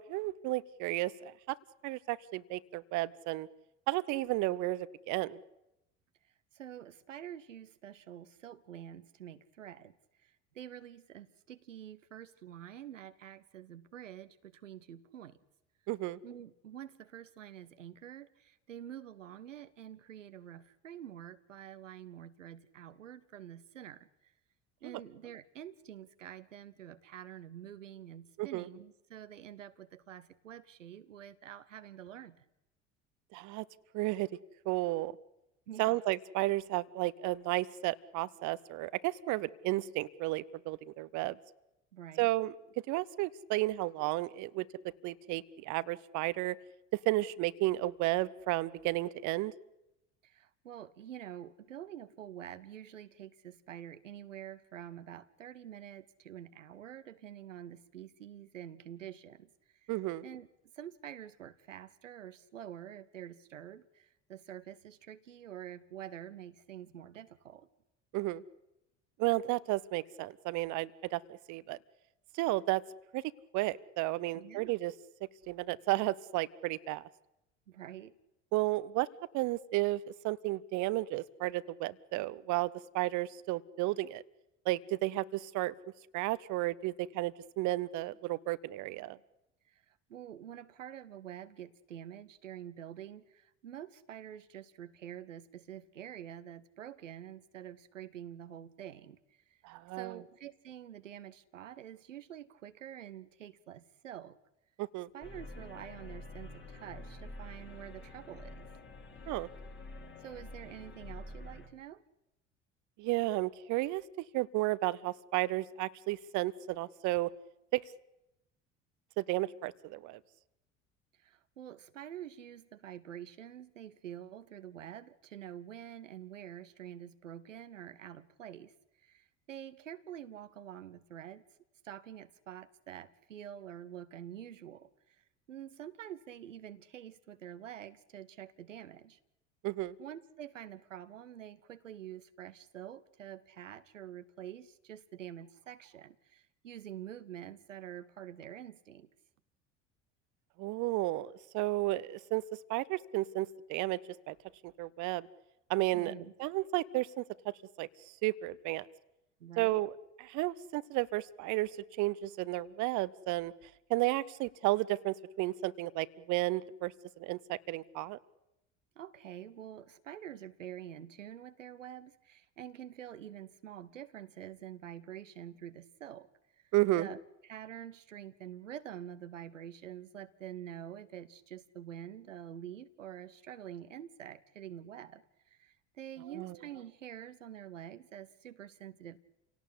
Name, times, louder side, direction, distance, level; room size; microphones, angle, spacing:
voice 1, 0.0-1.3 1.8-3.5 3.9-5.4 15.9-16.2 24.8-24.9 28.4-28.7 33.3-33.6 33.9-34.3 34.7-35.1 35.8-41.4 42.2-42.5 42.9-44.6 45.0-46.5 47.1-49.5 59.9-60.2 68.1-68.4 69.2-71.2 71.5-71.8 72.3-72.8 73.1-73.2 73.5-74.9 75.5-77.1 78.5-79.1 79.3-84.2 84.7-85.7 86.1-89.2 99.6-100.2 104.8-105.1 109.3-109.5 113.0-114.0 114.3-117.3 117.7-117.8 119.2-120.2 139.6-139.9 150.6-152.4 152.7-154.0 154.3-154.4 154.6-155.3 155.7-156.1 156.4-157.2 157.8-157.9 158.2-158.9 159.6-159.9 160.2-161.7 162.0-163.5 163.9-168.2 176.7-177.1 186.3-186.5, right 18 dB, 50° right, 0.8 m, -32 dB
voice 2, 6.5-9.9 10.2-15.4 16.2-24.3 24.8-32.4 35.7-36.0 41.9-42.3 50.2-59.5 59.8-59.9 60.2-60.5 60.7-67.7 74.3-74.8 77.7-78.1 89.7-99.2 99.5-99.6 99.9-104.4 105.1-108.7 110.2-112.0 121.2-128.7 129.0-131.4 131.8-139.2 140.0-149.1 155.9-156.3 159.4-159.8 169.0-176.3 176.5-176.7 177.0-177.2 177.4-189.2, right 11 dB, 85° right, 0.9 m, -47 dB
sound 1, 105.2-111.7, left 2 dB, 30° left, 3.9 m, -47 dB
27.5 x 17.5 x 8.4 m
hypercardioid pair, 65°, 37 cm